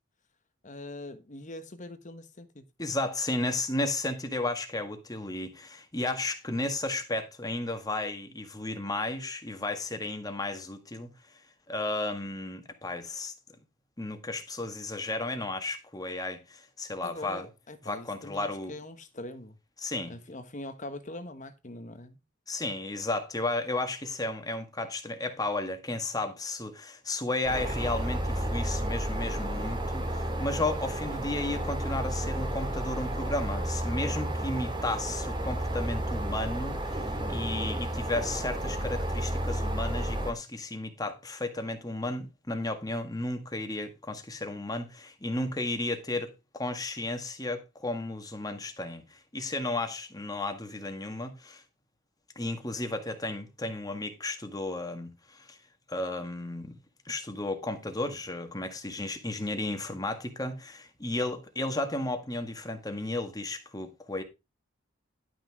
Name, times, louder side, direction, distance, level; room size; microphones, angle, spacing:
voice 1, 0.6-2.6 17.0-19.6 20.1-22.2, left 2 dB, 40° left, 1.2 m, -42 dB
voice 2, 2.8-11.1 11.7-13.3 14.0-17.5 17.9-18.7 19.8-20.1 22.5-51.6 52.4-55.6 55.9-56.8 57.1-64.2, left 2 dB, 20° left, 1.7 m, -33 dB
sound 1, 27.4-40.3, right 1 dB, 25° right, 1.8 m, -32 dB
11.5 x 6.1 x 4.8 m
head